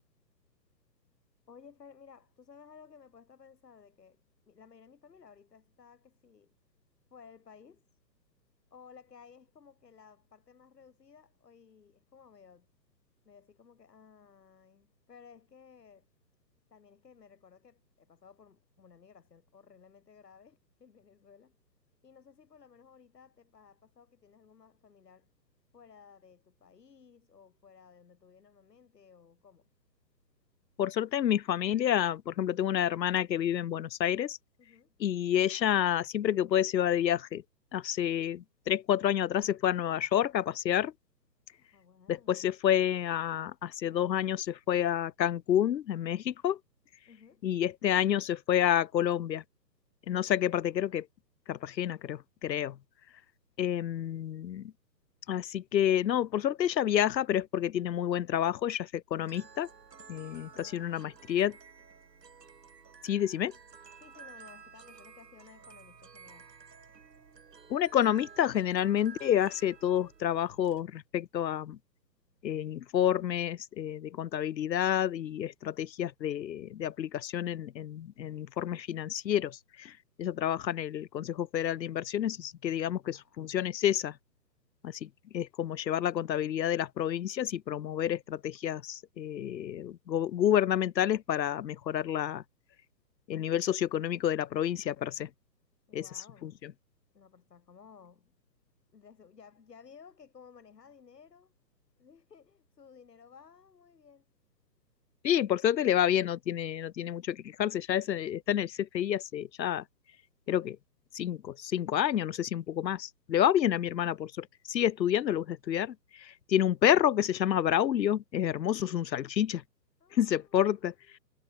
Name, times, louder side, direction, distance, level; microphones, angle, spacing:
voice 1, 1.5-4.2 4.5-6.5 7.1-7.9 8.7-12.7 13.2-16.1 16.7-21.6 22.0-25.3 25.7-29.7 34.6-34.9 41.7-42.5 47.1-47.4 60.6-60.9 63.2-63.5 64.0-66.5 83.1-83.5 95.9-96.6 97.1-98.4 98.9-101.5 102.0-104.3 120.0-120.8, left 6 dB, 70° left, 3.0 m, -57 dB
voice 2, 30.8-34.4 35.0-37.4 37.7-40.9 42.1-46.6 47.4-49.4 50.1-51.1 51.5-52.8 53.6-54.7 55.3-59.7 60.1-61.6 63.0-63.5 67.7-71.8 72.4-84.2 84.8-85.1 85.3-92.4 93.3-95.3 95.9-96.0 96.4-96.7 105.2-109.8 110.5-110.8 111.1-119.6 120.1-120.9, left 10 dB, 85° left, 0.6 m, -29 dB
sound 1, 59.2-70.8, right 5 dB, 75° right, 4.1 m, -53 dB
figure-of-eight pair, 135°, 50 cm